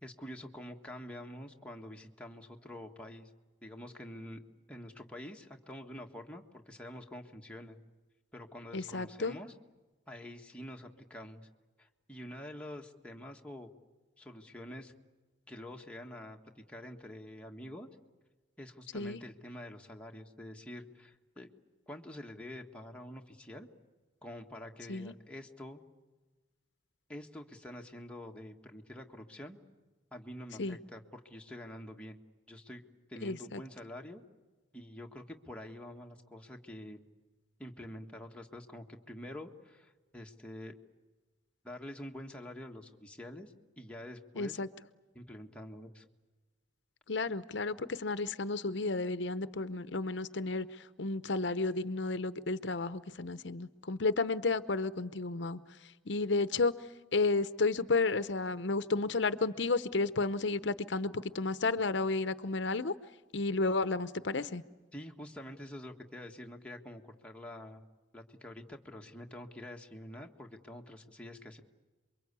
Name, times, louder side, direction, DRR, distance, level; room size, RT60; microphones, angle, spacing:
voice 1, 0.0-3.3 3.6-4.4 4.7-7.8 8.3-9.5 10.1-11.5 11.8-13.7 14.2-14.9 15.5-17.9 18.6-21.5 21.9-23.7 24.2-25.8 27.1-29.6 30.1-32.2 32.5-32.8 33.1-34.2 34.7-37.0 37.6-40.8 41.6-44.6 45.1-46.1 64.9-67.8 68.1-71.6, left 1 dB, 5° left, 1 dB, 1.7 m, -47 dB
voice 2, 8.7-9.4 18.9-19.2 24.9-25.1 30.6-30.8 33.2-33.6 44.4-44.7 47.1-55.6 56.1-56.7 57.1-62.9 63.3-64.6, left 3 dB, 75° left, 13 dB, 0.8 m, -32 dB
28.0 x 23.5 x 8.4 m, 1.2 s
head